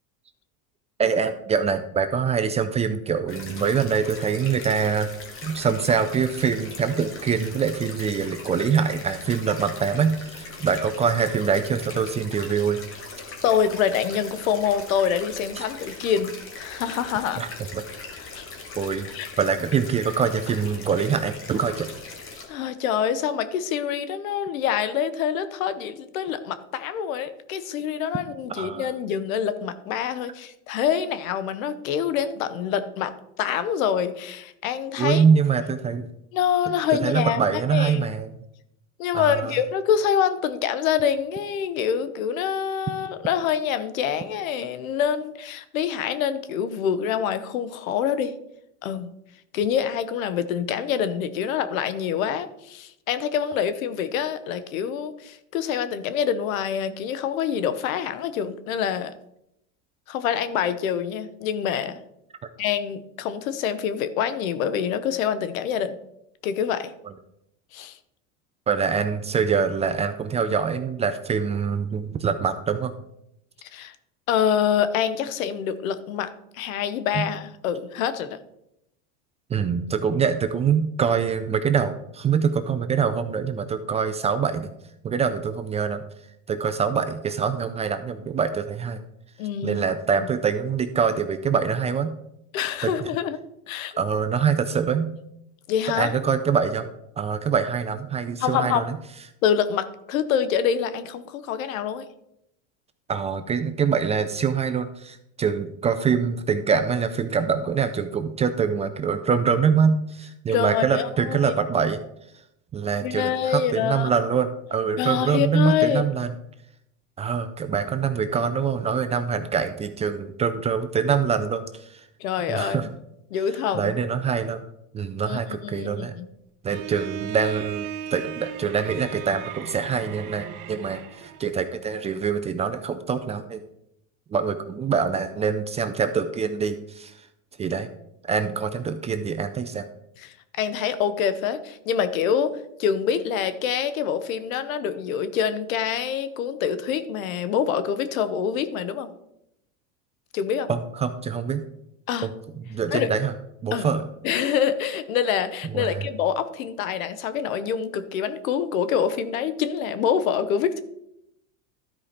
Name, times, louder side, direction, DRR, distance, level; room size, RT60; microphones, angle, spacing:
voice 1, 1.0-5.1 5.4-12.8 15.6-15.7 17.4-17.5 17.7-17.8 18.8-19.1 19.4-21.9 28.6-28.9 35.0-36.1 37.0-38.3 39.1-39.5 68.7-72.9 77.2-77.3 79.5-84.7 85.0-86.0 86.5-89.0 89.6-92.1 92.8-92.9 94.0-95.1 96.0-96.9 97.2-99.0 103.1-112.0 112.7-116.3 117.2-122.0 122.5-122.9 123.7-124.7 124.9-126.1 126.6-133.6 134.3-137.2 137.6-137.9 138.2-139.9 150.7-151.7 152.7-153.3 153.6-154.1 155.7-156.0, right 6 dB, 20° right, 9 dB, 0.3 m, -24 dB
sound 1, 3.3-22.5, left 4 dB, 30° left, 1.9 m, -40 dB
voice 2, 13.4-17.4 18.2-18.4 19.1-19.3 22.5-35.2 36.3-38.1 39.0-48.3 48.8-49.1 49.5-59.1 60.1-62.0 62.6-66.0 66.4-66.9 67.7-68.0 73.7-73.9 74.3-76.3 76.5-78.4 89.4-89.8 90.2-90.3 92.5-93.9 95.7-96.1 98.4-98.9 99.4-102.1 110.5-111.5 113.0-114.1 115.0-116.0 122.2-122.9 123.3-123.9 125.3-126.3 140.2-149.1 150.3-150.7 152.1-152.3 152.9-153.1 153.7-153.9 154.2-160.8, left 8 dB, 85° left, 13 dB, 0.9 m, -26 dB
Bowed string instrument, 126.7-131.6, right 10 dB, 50° right, 0.9 m, -36 dB
12.5 x 4.9 x 4.3 m, 0.81 s
supercardioid pair, 120°, 40 cm